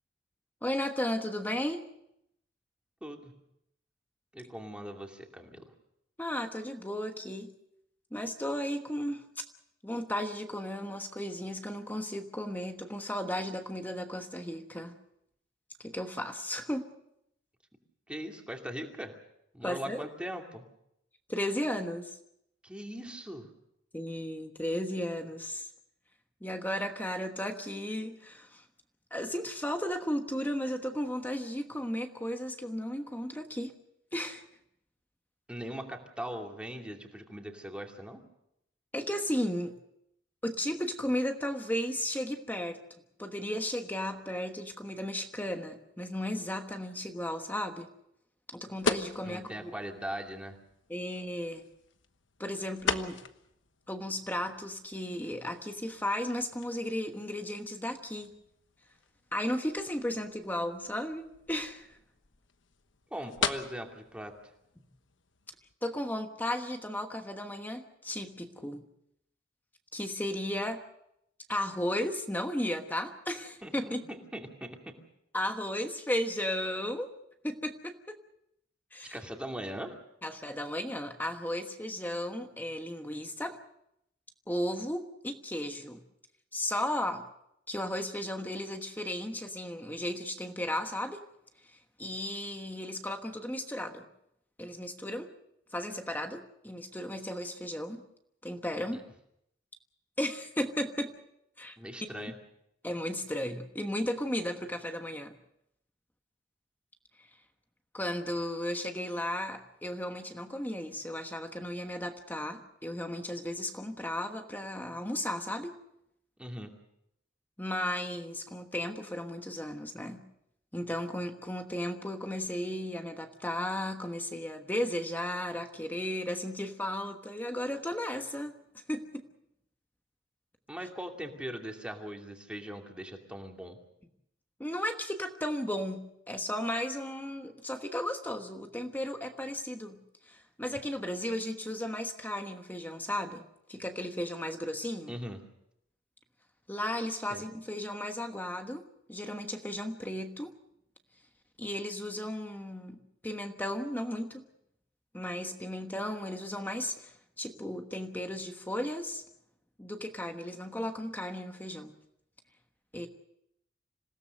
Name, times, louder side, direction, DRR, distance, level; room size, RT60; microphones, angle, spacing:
voice 1, 0.6-1.8 6.2-7.5 8.1-9.2 9.8-14.9 15.8-16.9 19.6-20.1 21.3-22.2 23.9-25.7 26.4-28.6 29.1-33.7 34.1-34.4 38.9-39.7 40.4-42.8 43.2-47.9 48.5-49.7 50.9-51.6 52.4-53.2 53.9-58.3 59.3-61.9 65.8-68.8 69.9-70.8 71.5-74.0 75.3-77.1 77.4-78.1 78.9-79.2 80.2-83.6 84.5-86.0 86.5-87.2 87.7-91.2 92.0-94.0 94.6-95.3 95.7-98.0 98.4-99.0 100.2-101.1 101.6-101.7 102.0-102.3 102.8-105.3 107.9-115.7 117.6-120.3 120.7-128.5 128.9-129.2 134.6-140.0 140.3-143.4 143.7-145.2 146.7-148.8 149.1-150.5 151.6-154.5 155.1-159.2 159.8-161.9 162.9-163.1, left 1 dB, 10° left, 5 dB, 1.3 m, -35 dB
voice 2, 3.0-3.3 4.3-5.6 18.1-19.1 19.5-20.6 22.6-23.5 35.5-38.2 49.2-50.6 63.1-64.3 73.6-74.8 79.1-80.0 101.8-102.3 116.4-116.7 130.7-133.8 145.1-145.4 147.3-147.4, equal, 5° right, 2 dB, 2.6 m, -40 dB
sound 1, 48.8-65.7, left 5 dB, 85° left, 1.2 m, -40 dB
27.0 x 17.0 x 6.6 m, 0.77 s
head